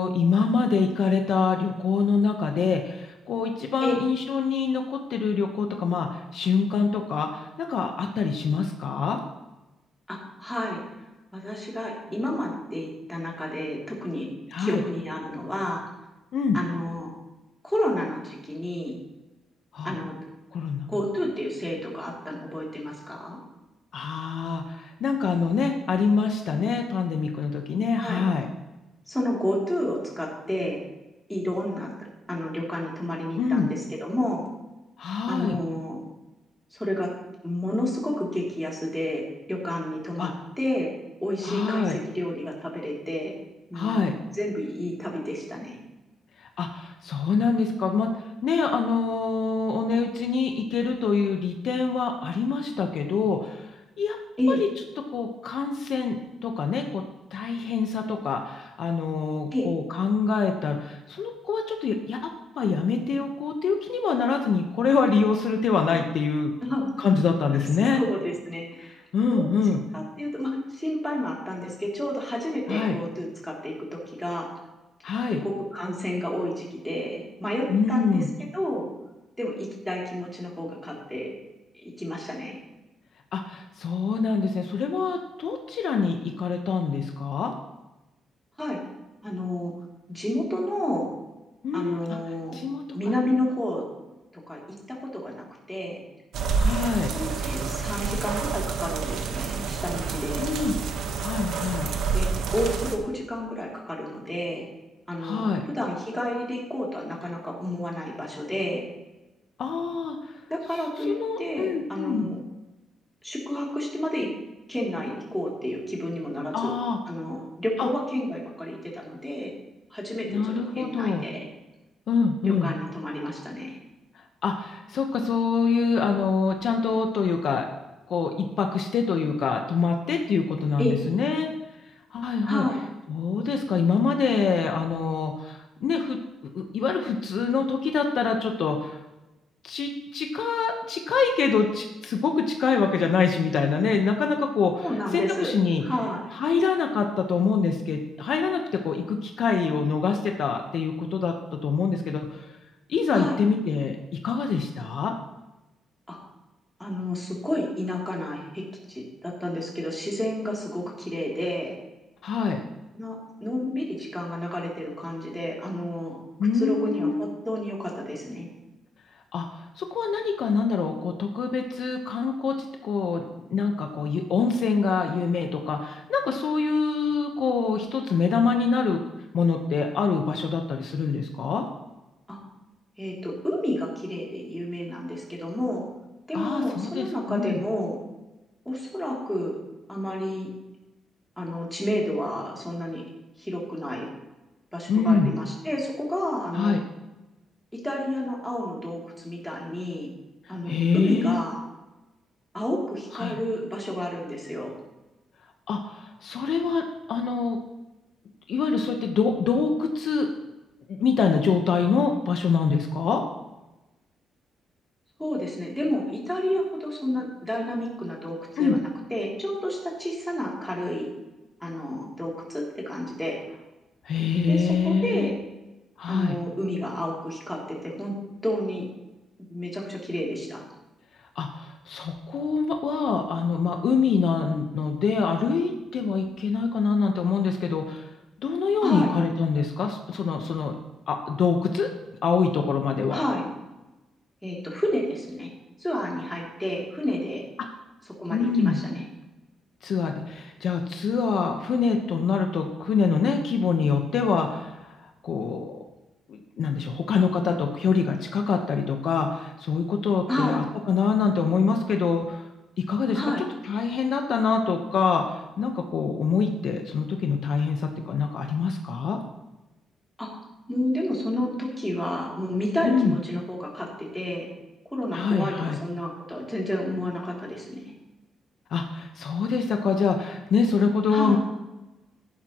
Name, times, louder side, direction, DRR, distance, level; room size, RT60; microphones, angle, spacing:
voice 1, 0.0-9.2 14.5-14.8 16.3-16.6 19.7-19.9 20.5-20.9 23.9-28.5 33.4-33.7 35.0-35.6 40.2-40.3 41.4-42.0 43.7-44.1 46.4-48.1 48.4-53.7 54.0-54.2 54.5-54.6 55.1-57.0 57.3-62.3 62.6-66.5 67.0-68.0 69.1-69.8 72.7-73.0 75.0-75.4 77.7-78.3 83.3-87.5 91.6-92.2 92.5-92.8 96.5-97.1 100.4-100.7 101.2-101.9 105.2-105.6 109.6-110.3 111.1-112.3 116.5-117.0 117.8-117.9 120.3-121.2 122.1-122.7 124.4-127.7 128.1-131.5 132.1-132.6 133.1-136.2 136.5-139.0 139.6-145.8 146.3-152.5 152.9-154.0 154.2-155.1 162.2-162.6 166.4-167.2 169.3-172.5 172.8-173.2 173.5-179.0 179.3-181.7 186.3-187.6 194.9-195.3 196.5-196.8 200.6-201.4 203.1-203.4 205.7-206.8 207.1-207.6 208.5-210.3 210.9-213.2 218.6-218.7 224.0-225.3 226.0-226.4 231.3-238.0 238.4-240.7 241.1-241.9 242.2-243.2 248.3-248.8 249.8-255.0 255.2-255.8 256.3-262.5 262.8-269.2 272.8-273.1 275.1-275.8 278.7-281.4, left 5 dB, 60° left, 3 dB, 1.1 m, -25 dB
voice 2, 10.1-10.8 11.3-14.3 14.6-15.8 16.5-17.1 17.6-18.9 19.8-20.1 20.9-23.4 28.0-28.2 29.1-30.8 31.3-31.9 32.3-34.4 35.3-36.0 36.7-37.1 37.4-39.2 39.5-40.9 41.2-43.3 43.7-44.0 44.4-45.8 54.4-54.6 59.5-59.7 66.6-66.9 67.6-69.0 69.3-69.5 69.9-74.5 75.4-78.2 78.5-78.9 79.4-81.3 82.0-82.5 88.6-88.8 89.2-89.7 90.1-91.1 91.7-92.6 92.9-93.8 94.5-94.6 94.9-96.0 97.1-100.4 102.1-104.6 105.1-105.5 105.7-108.9 110.5-112.4 113.2-114.3 114.7-116.7 117.1-119.5 119.9-121.4 122.4-123.8 130.8-130.9 132.5-132.8 144.8-145.5 145.8-146.2 153.1-153.4 156.1-156.2 156.8-161.7 162.9-166.2 166.5-168.5 182.3-182.4 183.0-185.8 186.3-188.0 188.6-189.6 189.9-190.5 191.4-193.0 193.4-194.1 194.7-196.7 197.8-200.1 200.5-201.6 202.5-204.7 215.2-221.1 221.6-223.4 224.5-225.3 226.1-228.2 228.4-228.8 229.5-230.6 238.8-239.2 243.1-243.4 244.4-245.5 245.8-247.4 248.2-249.0 260.3-260.6 263.1-263.4 270.2-274.5 274.9-275.5 275.8-277.9 281.1-281.4, left 1 dB, 5° left, -4 dB, 3.1 m, -30 dB
sound 1, 96.3-103.0, right 5 dB, 85° right, 1.3 m, -28 dB
14.5 x 11.5 x 3.1 m, 1.0 s
cardioid pair, 155°, 0 cm